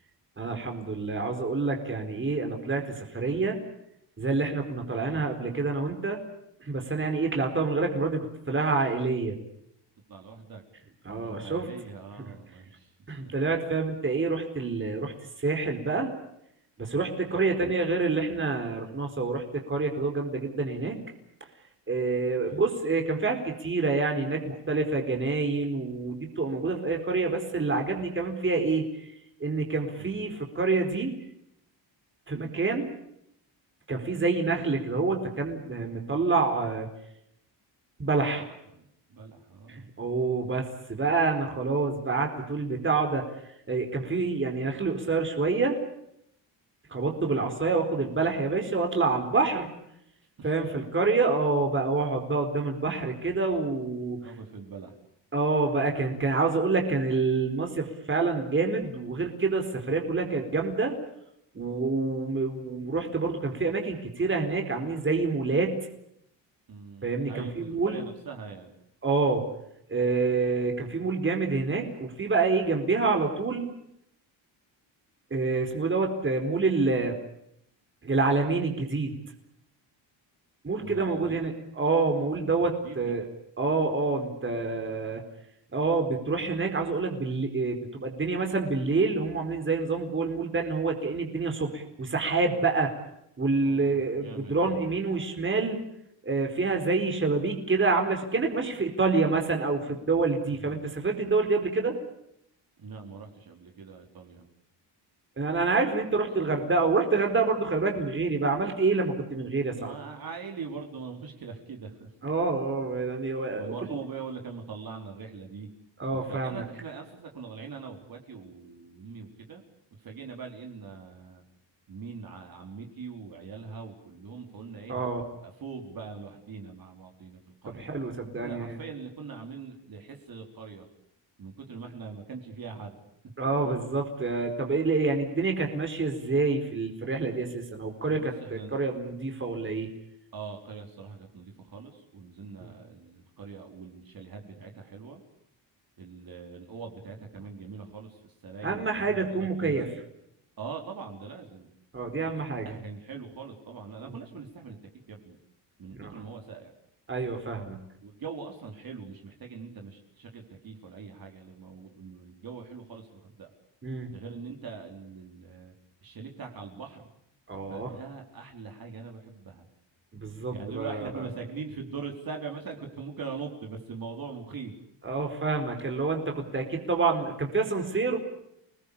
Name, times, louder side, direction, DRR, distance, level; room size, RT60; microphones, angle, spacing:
voice 1, 0.4-3.6 4.2-6.2 6.6-9.4 11.0-11.7 13.1-15.1 15.4-16.1 16.8-20.9 21.9-28.8 29.4-31.1 32.3-32.9 33.9-36.9 38.0-38.4 39.7-43.2 43.7-45.8 46.9-49.7 50.4-54.2 55.3-60.9 61.5-65.7 67.0-68.0 69.0-69.4 69.9-73.7 75.3-77.1 78.0-79.1 80.6-83.2 83.6-85.2 85.7-92.9 93.4-95.8 96.2-102.0 105.4-109.9 112.2-114.0 116.0-116.6 124.9-125.2 127.7-128.8 133.4-139.9 142.6-142.7 148.6-149.9 151.9-152.7 156.0-156.2 157.1-157.8 163.8-164.1 167.5-167.9 170.1-171.3 175.0-178.2, right 3 dB, 25° right, 3 dB, 4.5 m, -27 dB
voice 2, 10.1-10.6 11.1-12.9 13.2-13.3 17.3-17.8 22.4-22.6 30.0-30.4 38.4-38.8 39.1-39.9 50.4-50.5 54.2-54.9 66.7-68.7 80.8-81.5 82.6-83.2 93.6-94.7 100.5-100.8 102.8-104.5 109.7-112.1 113.6-115.7 116.1-119.6 120.0-121.4 121.9-127.9 128.3-130.9 131.4-133.0 138.1-138.7 140.3-145.2 146.0-149.9 150.6-151.7 152.6-154.8 155.1-155.4 155.8-156.7 158.0-163.5 164.1-165.7 166.0-167.0 167.7-169.6 170.5-174.7, right 5 dB, 50° right, 2 dB, 4.3 m, -42 dB
28.5 x 20.0 x 8.6 m, 0.77 s
cardioid pair, 125°, 46 cm